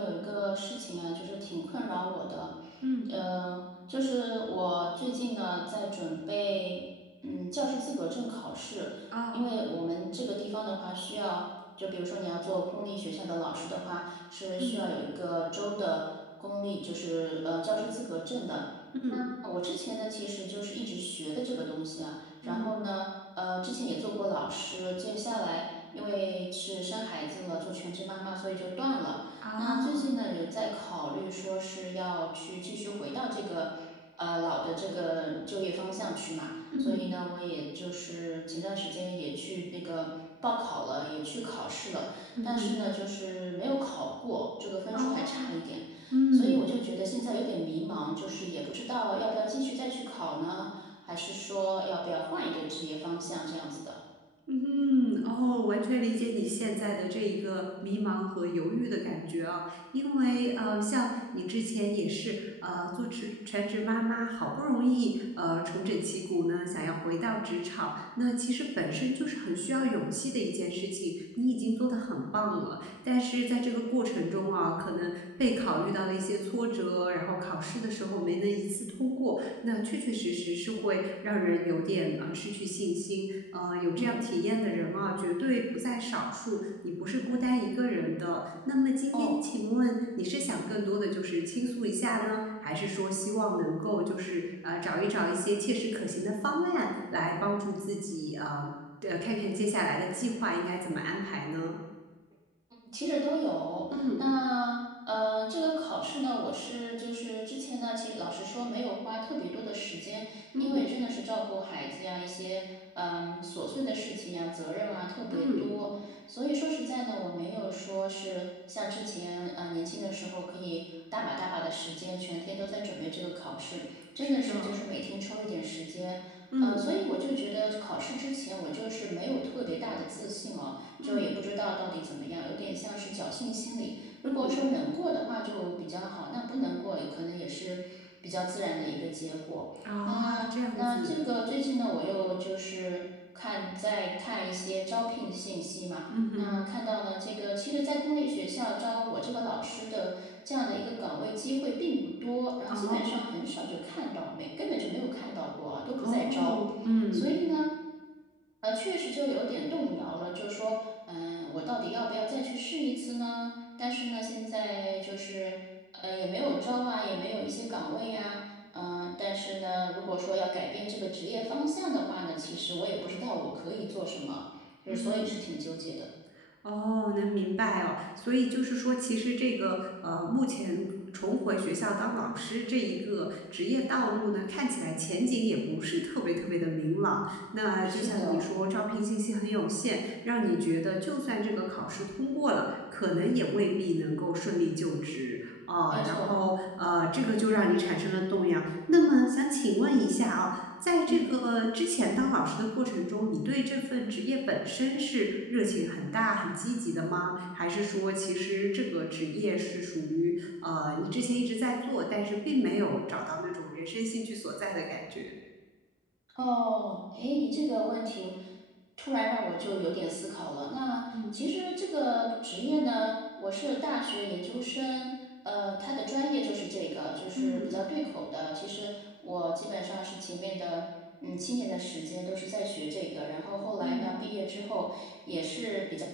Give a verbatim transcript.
有一个事情啊，就是挺困扰我的，嗯，呃，就是我最近呢在准备，嗯，教师资格证考试，因啊，为我们这个地方的话需要，就比如说你要做公立学校的老师的话，是需要嗯，有一个州的公立，就是呃教师资格证的。嗯，那我之前呢，其实就是一直学的这个东西啊，然后嗯，呢，呃，之前也做过老师，接下来因为是生孩子了，做全职妈妈，所以就断了。那最近啊，呢，有在考虑说是要去继续回到这个，呃，老的这个就业方向去嘛，所以嗯，呢，我也就是前段时间也去那个报考了，也去考试了，但是呢，嗯哼，就是没有考过，这个分数还差一哦，点，所以我嗯，就觉得现在有点迷茫，就是也不知道要不要继续再去考呢，还是说要不要换一个职业方向这样子的。嗯，哦，完全理解你现在的这一个迷茫和犹豫的感觉啊，因为呃，像你之前也是呃做职全职妈妈，好不容易呃重整旗鼓呢，想要回到职场，那其实本身就是很需要勇气的一件事情，你已经做得很棒了，但是在这个过程中啊，可能备考遇到了一些挫折，然后考试的时候没能一次通过，那确确实实是会让人有点呃失去信心。呃，有这样体验的人啊，绝对不在少数，你不是孤单一个人的。那么今天，哦。请问你是想更多的就是倾诉一下呢，还是说希望能够就是呃找一找一些切实可行的方案来帮助自己呃呃看看接下来的计划应该怎么安排呢？其实都有。嗯那呃，这个考试呢，我是就是之前呢，其实老实说没有花特别多的时间，因为真嗯的是照顾孩子呀，一些嗯琐碎的事情呀、责任啊特别嗯多，所以说实在呢，我没有说是像之前呃年轻的时候可以大把大把的时间，全天都在准备这个考试，真的是的，是就是每天抽一点时间。嗯，所以嗯我就觉得考试之前我就是没有特别大的自信哦，就也不嗯知道到底怎么样，有点像是侥幸心理。如果说嗯能过的话就比较好，那不能过可能也是比较自然的一个结果。啊，那这样那这子，个最近呢，我又就是看在看一些招聘信息嘛，嗯哼那看到呢，这个其实在公立学校招我这个老师的这样的一个岗位机会并不多，然后基本上很哦少就看到，没根本就没有看到过啊，都不在招。哦嗯所以呢，呃，确实就有点动摇了，就是说，嗯，我到底要不要再去试一次呢？但是呢，现在就是，呃，也没有招啊，也没有一些岗位呀，嗯、但是呢，如果说要改变这个职业方向的话呢，其实我也不知道我可以做什么，就是所以是嗯。挺纠结的。哦，能明白哦。所以就是说，其实这个呃，目前重回学校当老师这一个职业道路呢，看起来前景也不是特别特别的明朗。那就像你是的，说，招聘信息很有限，让你觉得就算这个考试通过了，可能也未必能够顺利就职。啊、然没错。后呃，这个就让你产生了动摇。那么想请问一下啊，在这嗯。个之前当老师的过程中，你对这份职业本身是热情很大、很积极的吗？还是说，其实这个职业是属于呃你之前一直在做，但是并没有找到那种人生兴趣所在的感觉？哦，诶，你这个问题突然让我就有点思考了。那嗯其实这个职业呢，我是大学研究生，呃，他的专业就是这个，就是比较嗯对口的。其实我基本上是前面的嗯七年的时间都是在学这个，然后后来呢毕嗯业之后也是比较。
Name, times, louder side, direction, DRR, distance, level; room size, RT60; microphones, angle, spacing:
voice 1, 0.0-2.8 3.1-3.6 3.9-6.8 7.2-11.4 11.8-18.6 19.1-23.1 23.4-53.9 84.0-84.2 89.1-89.4 102.9-104.8 105.1-140.5 140.7-143.0 143.3-146.0 146.4-156.5 157.1-157.7 158.6-163.5 163.8-165.5 166.0-176.1 187.8-188.4 195.9-196.3 201.1-201.2 216.4-218.5 219.0-223.1 223.4-225.1 225.4-230.8 231.2-236.0, right 1 dB, 20° right, -4 dB, 0.7 m, -34 dB
voice 2, 9.1-9.4 14.6-14.9 19.0-19.2 22.4-22.7 29.4-30.0 36.7-37.0 42.4-42.8 44.9-45.5 46.1-46.6 54.5-78.7 79.0-86.6 86.8-98.7 99.0-101.8 103.9-104.2 110.5-110.8 115.3-115.7 124.3-124.7 126.5-126.9 131.0-131.3 134.2-134.5 139.8-141.1 146.1-146.5 152.7-153.2 156.0-157.2 174.9-175.3 176.4-180.9 181.1-215.3 221.1-221.4 227.4-227.8 233.8-234.1, equal, 80° right, 2 dB, 0.6 m, -30 dB
3.8 x 3.4 x 2.4 m, 1.2 s
head